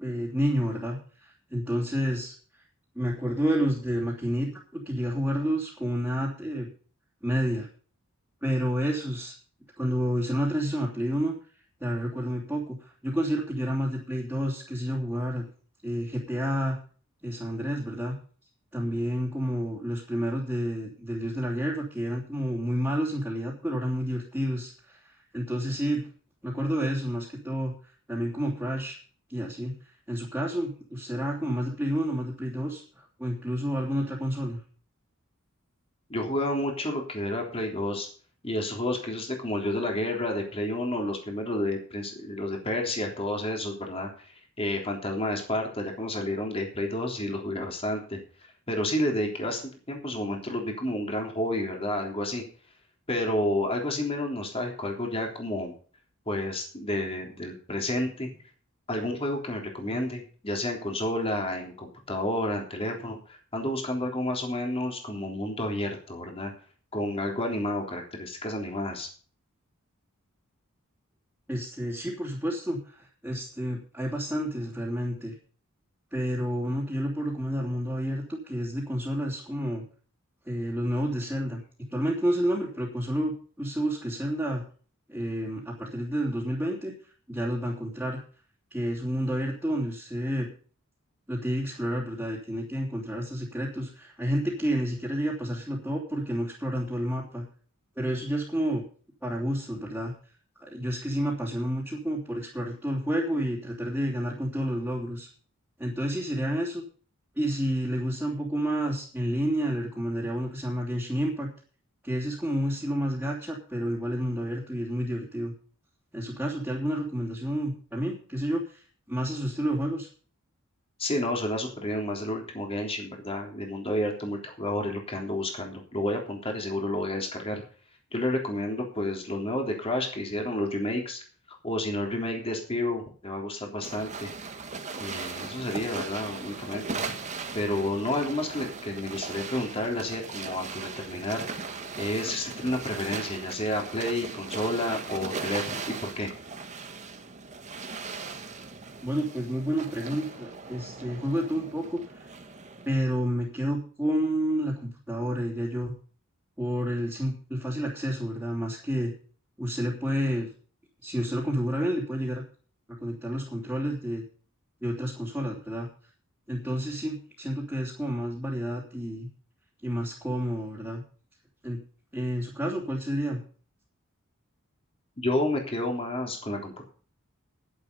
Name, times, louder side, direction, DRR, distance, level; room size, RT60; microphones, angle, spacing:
voice 1, 0.0-2.3 2.9-6.7 7.2-7.7 8.4-9.3 9.8-11.3 11.8-15.5 15.8-16.8 17.2-18.2 18.7-26.1 26.4-27.7 28.1-29.0 29.3-34.6 71.5-75.3 76.1-79.8 80.4-81.6 81.9-84.6 85.1-86.9 87.3-88.2 88.7-90.5 91.3-97.4 97.9-98.8 99.2-100.1 100.6-105.3 105.8-106.8 107.3-111.5 112.0-115.5 116.1-120.1 149.0-152.3 152.8-155.9 156.6-159.1 159.6-160.5 161.0-162.4 162.9-164.2 164.8-165.9 166.5-169.3 169.8-171.0 171.6-171.8 172.1-173.4, equal, 5° right, -6 dB, 3.3 m, -30 dB
voice 2, 36.1-38.1 38.4-48.2 48.7-49.6 49.9-52.4 53.1-55.7 56.3-58.3 58.9-66.5 66.9-69.1 121.0-127.6 128.1-131.2 131.5-134.3 135.0-137.0 137.5-141.4 142.0-146.3 175.2-176.9, left 1 dB, 25° left, 2 dB, 3.4 m, -30 dB
sound 1, 133.8-153.0, right 4 dB, 35° right, 1.5 m, -38 dB
11.5 x 11.0 x 5.4 m, 0.41 s
head